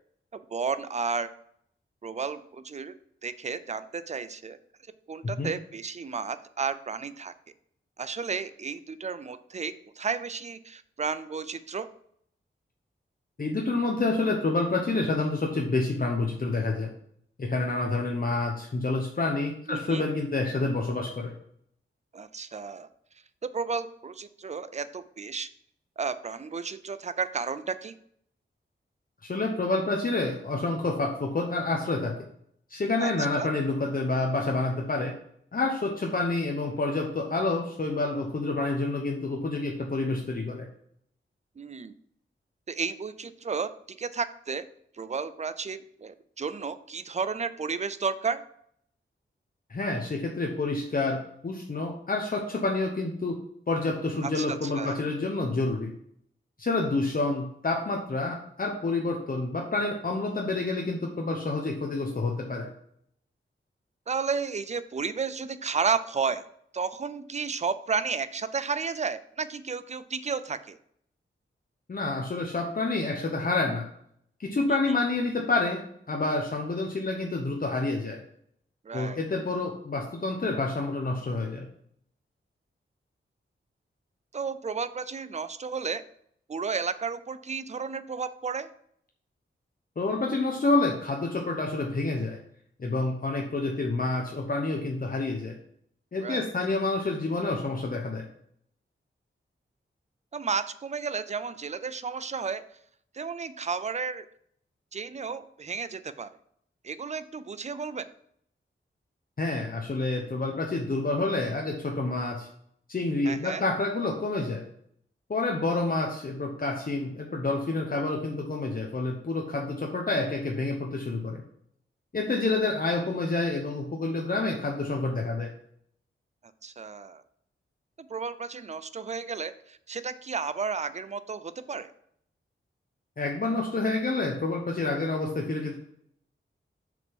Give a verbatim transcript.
বন আর প্রবাল প্রাচীর দেখে জানতে চাইছে যে হু, হু। কোনটাতে বেশি মাছ আর প্রাণী থাকে। আসলে এই দুইটার মধ্যে কোথায় বেশি প্রাণ বৈচিত্র্য? এই দুটোর মধ্যে আসলে প্রবাল প্রাচীরে সাধারণত সবচেয়ে বেশি প্রাণ বৈচিত্র্য দেখা যায়। এখানে নানা ধরনের মাছ, জলজ প্রাণী আর হুম হুম। শৈবাল কিন্তু একসাথে বসবাস করে। আচ্ছা, তো প্রবাল বৈচিত্র্য এত বেশ আহ, প্রাণ বৈচিত্র্য থাকার কারণটা কি? আসলে প্রবাল প্রাচীরে অসংখ্য ফাঁকফোকর আর আশ্রয় থাকে। সেখানে নানা আচ্ছা। প্রাণী লুকাতে বা বাসা বানাতে পারে। আর স্বচ্ছ পানি এবং পর্যাপ্ত আলো শৈবাল ও ক্ষুদ্র প্রাণীর জন্য কিন্তু উপযোগী একটা পরিবেশ তৈরি করে। হুম। তো এই বৈচিত্র্য টিকে থাকতে প্রবাল প্রাচীর জন্য কি ধরনের পরিবেশ দরকার? হ্যাঁ, সেক্ষেত্রে পরিষ্কার, উষ্ণ আর স্বচ্ছ পানীয় কিন্তু পর্যাপ্ত আচ্ছা সূর্যালোক প্রবাল আচ্ছা। প্রাচীরের জন্য জরুরি। এছাড়া দূষণ, তাপমাত্রা আর পরিবর্তন বা প্রাণীর অম্লতা বেড়ে গেলে কিন্তু প্রবাল সহজেই ক্ষতিগ্রস্ত হতে পারে। তাহলে এই যে পরিবেশ যদি খারাপ হয়, তখন কি সব প্রাণী একসাথে হারিয়ে যায়? নাকি কেউ, কেউ টিকেও থাকে? না, আসলে সব প্রাণী একসাথে হারায় না। কিছু হুম, প্রাণী হুম। মানিয়ে নিতে পারে, আবার সংবেদনশীলরা কিন্তু দ্রুত হারিয়ে যায়। তো রাইট। এতে পুরো বাস্তুতন্ত্রের ভারসাম্যটা নষ্ট হয়ে যায়। তো প্রবাল প্রাচীর নষ্ট হলে পুরো এলাকার উপর কি ধরনের প্রভাব পড়ে? প্রবাল প্রাচীর নষ্ট হলে খাদ্য চক্রটা আসলে ভেঙে যায় এবং অনেক প্রজাতির মাছ ও প্রাণীও কিন্তু হারিয়ে যায়। এতে রাইট। স্থানীয় মানুষের জীবনেও সমস্যা দেখা দেয়। তো মাছ কমে গেলে যেমন জেলেদের সমস্যা হয়, তেমনি খাবারের চেইনেও ভেঙে যেতে পারে। এগুলো একটু বুঝিয়ে বলবেন? হ্যাঁ, আসলে প্রবাল প্রাচীর দুর্বল হলে আগে ছোট মাছ, চিংড়ি হ্যাঁ, বা হ্যাঁ। কাঁকড়াগুলো কমে যায়। পরে বড় মাছ, এরপর কাছিম, এরপর ডলফিনের খাবারও কিন্তু কমে যায়। ফলে পুরো খাদ্য চক্রটা একে, একে ভেঙে পড়তে শুরু করে। এতে জেলেদের আয়ও কমে যায় এবং উপকূলীয় গ্রামে খাদ্য সংকট দেখা দেয়। আচ্ছা। তো প্রবাল প্রাচীর নষ্ট হয়ে গেলে সেটা কি আবার আগের মতো হতে পারে? একবার নষ্ট হয়ে গেলে প্রবাল প্রাচীর আগের অবস্থায় ফিরে যেতে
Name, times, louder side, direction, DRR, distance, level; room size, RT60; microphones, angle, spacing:
voice 1, 0.5-1.3 2.0-2.9 3.2-4.6 5.1-7.3 8.0-11.9 19.7-20.0 22.1-22.9 23.4-25.5 26.0-27.9 33.0-33.5 41.6-41.9 42.7-43.7 44.0-44.7 44.9-48.4 54.2-55.0 64.1-66.4 66.7-70.8 74.7-74.8 78.8-79.2 84.3-86.0 86.5-88.7 96.2-96.5 100.3-102.6 103.1-104.3 104.9-106.3 106.8-108.1 113.2-113.6 126.6-127.2 128.0-131.9, right 5 dB, 35° right, 13 dB, 0.4 m, -32 dB
voice 2, 13.4-16.9 17.4-21.3 29.2-32.2 32.7-35.1 35.5-40.7 49.7-53.4 53.7-55.9 56.6-62.7 71.9-73.9 74.4-75.8 76.1-78.2 78.9-81.7 90.0-92.4 92.8-95.5 96.1-98.3 109.4-112.5 112.9-114.6 115.3-121.4 122.1-125.5 133.2-135.8, left 3 dB, 45° left, 1 dB, 0.9 m, -28 dB
6.5 x 5.2 x 5.3 m, 0.68 s
wide cardioid pair, 125°, 21 cm